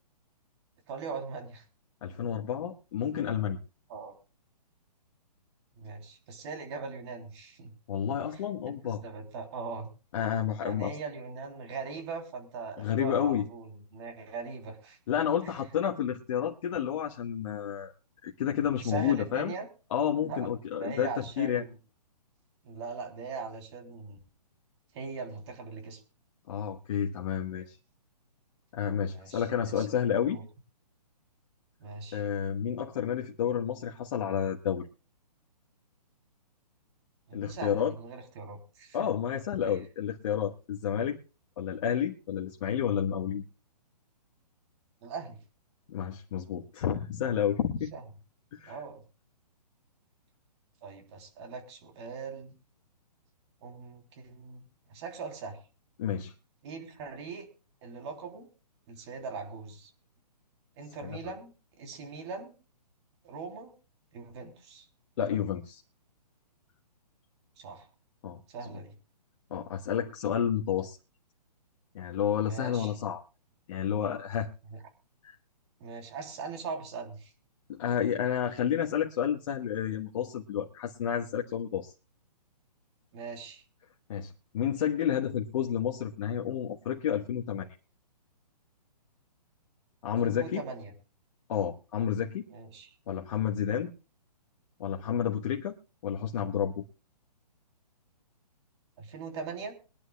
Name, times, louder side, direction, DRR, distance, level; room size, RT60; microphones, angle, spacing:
voice 1, 0.9-1.6 3.9-4.1 5.8-7.7 8.7-9.9 10.6-15.0 18.8-19.7 20.2-21.8 22.6-24.2 24.9-26.0 29.1-29.9 30.3-30.4 31.8-32.2 37.3-39.1 45.0-45.4 47.9-48.0 48.7-49.0 50.8-52.6 53.6-54.6 54.9-55.6 56.6-57.5 57.8-58.5 58.9-59.9 60.8-62.5 63.2-63.7 64.1-64.9 67.6-67.9 68.5-68.9 72.4-72.9 74.7-74.8 75.8-77.3 83.1-83.6 90.2-90.9 92.5-92.9 99.0-99.7, right 4 dB, 40° right, 4 dB, 3.3 m, -40 dB
voice 2, 2.0-3.6 7.9-9.0 10.1-11.0 12.8-13.4 15.1-17.9 18.2-19.5 19.9-21.6 26.5-27.8 28.7-30.4 32.1-34.9 37.3-37.9 38.9-41.2 41.6-43.4 45.9-47.9 48.5-48.8 56.0-56.3 61.0-61.2 65.2-65.8 68.2-68.7 69.5-71.0 71.9-73.2 73.7-74.5 75.2-75.3 77.7-81.9 84.1-87.8 90.0-90.6 91.5-92.4 93.1-93.9 94.8-95.7 96.0-96.8, left 9 dB, 45° left, 0 dB, 1.4 m, -30 dB
22.5 x 11.0 x 2.3 m, 0.33 s
hypercardioid pair, 140°, 21 cm